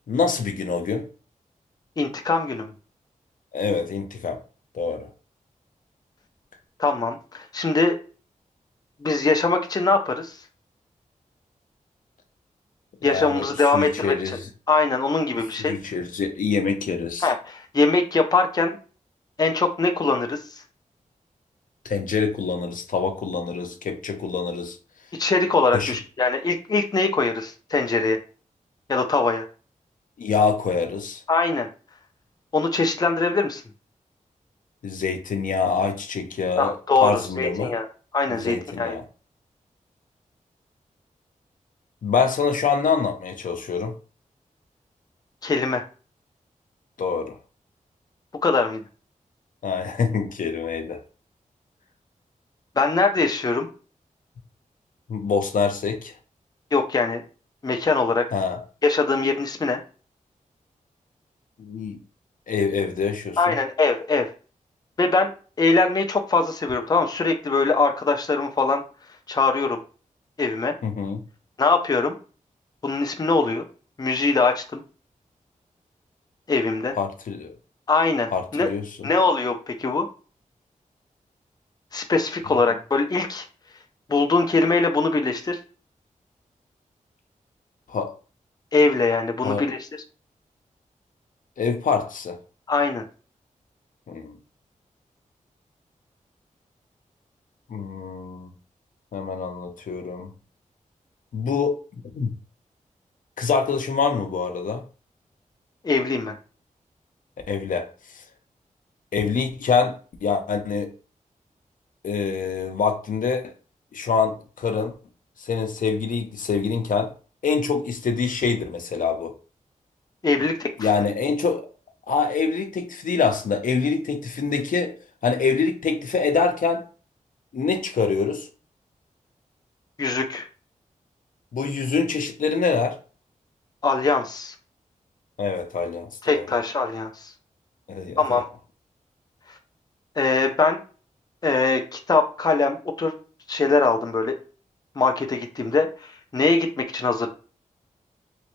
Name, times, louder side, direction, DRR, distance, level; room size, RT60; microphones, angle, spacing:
voice 1, 0.1-1.1 3.5-4.4 4.7-5.1 13.0-14.4 15.6-17.3 21.8-24.8 25.7-26.0 30.2-31.2 34.8-36.7 37.0-37.7 38.3-39.0 42.0-43.9 47.0-47.3 49.6-51.0 55.1-56.1 58.3-58.6 61.6-62.0 62.5-63.5 70.8-71.2 77.0-77.5 78.3-79.1 87.9-88.1 89.4-89.7 91.6-92.4 94.1-94.3 97.7-98.5 99.1-100.3 101.3-101.8 102.1-102.3 103.4-104.8 107.5-107.9 109.1-110.9 112.0-113.4 113.9-114.9 115.4-117.1 117.4-119.3 120.8-121.7 122.1-124.9 125.2-126.8 127.5-128.5 131.5-133.0 135.4-136.5 137.9-138.4, left 5 dB, 80° left, 5 dB, 0.6 m, -25 dB
voice 2, 2.0-2.7 6.8-8.0 9.0-10.4 13.0-14.4 14.7-15.7 17.2-18.8 19.4-20.4 25.2-28.2 28.9-29.4 31.3-31.7 32.5-33.6 36.6-37.8 38.1-39.0 45.4-45.8 48.4-48.8 52.8-53.7 56.7-57.2 57.6-58.2 58.8-59.8 63.4-64.3 65.0-65.3 65.6-68.8 69.3-69.8 70.4-70.7 71.6-72.1 72.8-73.6 74.0-74.8 76.5-76.9 77.9-78.7 79.0-80.1 81.9-83.5 84.1-85.6 88.7-89.9 92.7-93.0 105.8-106.3 120.2-120.9 130.0-130.4 133.8-134.5 136.2-137.3 138.2-138.4 140.2-140.8 141.4-143.1 143.5-144.4 145.0-147.3, left 3 dB, 30° left, 4 dB, 0.5 m, -22 dB
3.2 x 3.1 x 3.0 m, 0.36 s
wide cardioid pair, 110°, 14 cm